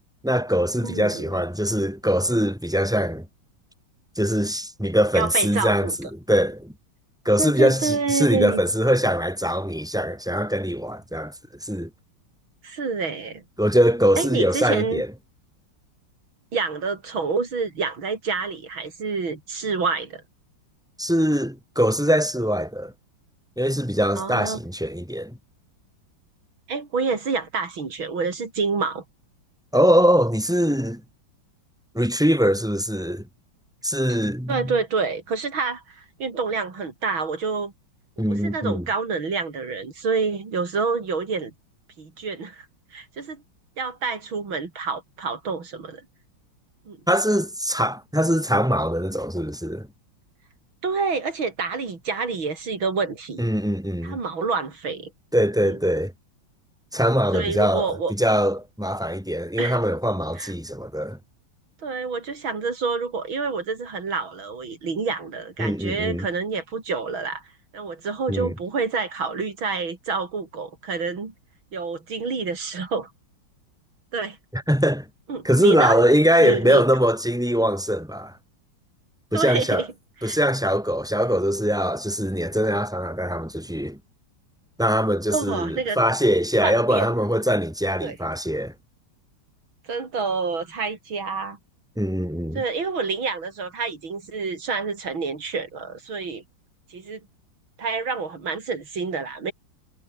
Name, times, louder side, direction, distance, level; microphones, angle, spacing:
voice 1, 0.2-3.3 4.2-6.7 7.2-11.3 11.6-11.9 13.6-15.1 21.0-22.9 23.6-25.4 29.7-31.0 31.9-33.2 33.8-34.7 38.2-38.9 47.1-49.9 53.4-54.2 55.3-56.1 56.9-61.2 65.6-66.3 68.3-68.5 74.5-75.1 75.4-78.3 79.3-79.8 80.2-84.0 84.8-88.7 92.0-92.6, equal, ahead, 4.9 m, -22 dB
voice 2, 0.8-1.3 5.1-6.0 7.4-8.6 12.6-13.4 14.2-15.0 16.5-20.2 24.2-24.6 26.7-29.0 34.1-34.2 34.5-37.7 38.2-41.5 42.0-42.7 42.9-43.4 43.8-46.0 46.9-47.0 50.8-53.5 54.0-55.1 55.6-55.7 57.3-58.1 59.6-59.8 60.4-60.5 61.8-67.4 67.7-71.3 71.7-73.1 74.1-74.4 75.3-76.0 76.4-76.8 79.3-79.9 80.2-80.4 85.3-86.0 86.6-87.1 88.0-88.2 89.9-91.6 92.5-96.4 96.9-97.2 97.8-99.5, right 4 dB, 85° right, 4.5 m, -28 dB
omnidirectional pair, 2.1 m